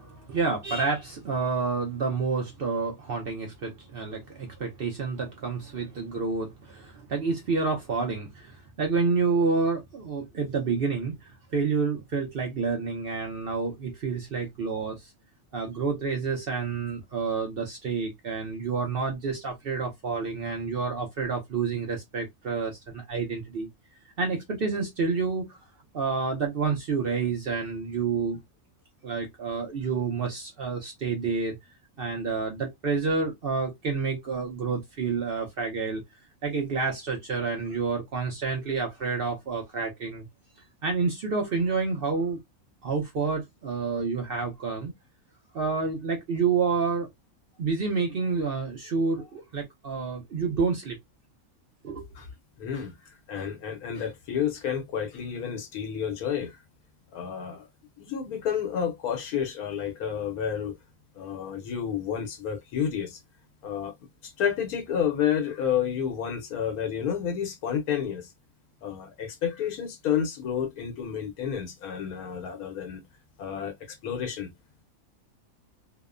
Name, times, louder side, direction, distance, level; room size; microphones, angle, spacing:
voice 1, 0.0-15.1 15.5-23.7 24.2-25.6 25.9-28.4 29.0-31.6 32.0-36.0 36.4-40.3 40.8-42.4 42.8-44.9 45.5-47.1 47.6-51.0 51.8-52.1, right 4 dB, 60° right, 0.6 m, -29 dB
voice 2, 52.6-56.6 57.1-57.7 58.0-60.8 61.1-63.2 63.6-63.9 64.2-68.3 68.8-73.0 73.4-74.5, left 8 dB, 85° left, 1.2 m, -30 dB
2.8 x 2.0 x 2.3 m
omnidirectional pair, 1.5 m